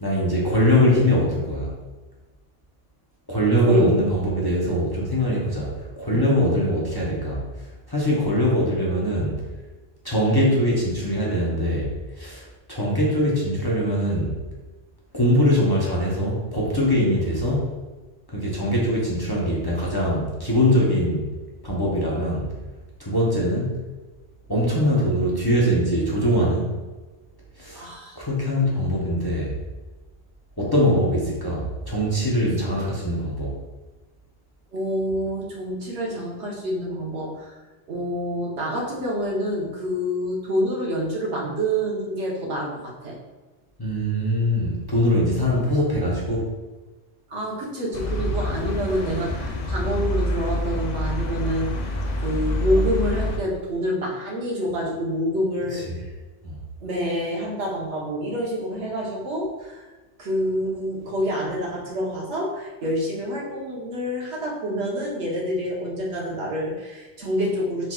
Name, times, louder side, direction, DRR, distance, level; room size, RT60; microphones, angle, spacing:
voice 1, 0.0-1.8 3.3-7.5 7.9-9.4 10.0-14.4 15.1-17.7 18.3-21.3 21.6-22.5 23.0-23.8 24.5-26.7 27.6-27.9 28.2-29.6 30.6-33.6 43.8-46.5 55.7-56.0 56.4-56.6, equal, 20° left, -6 dB, 0.8 m, -22 dB
voice 2, 3.7-4.0 27.7-28.2 34.7-37.5 37.9-43.2 47.3-51.8 52.2-56.1 56.8-59.9 60.2-67.9, equal, 65° right, -3 dB, 1.3 m, -27 dB
sound 1, 47.9-53.4, left 1 dB, 55° left, 0.5 m, -26 dB
4.5 x 4.0 x 2.4 m, 1.2 s
omnidirectional pair, 1.2 m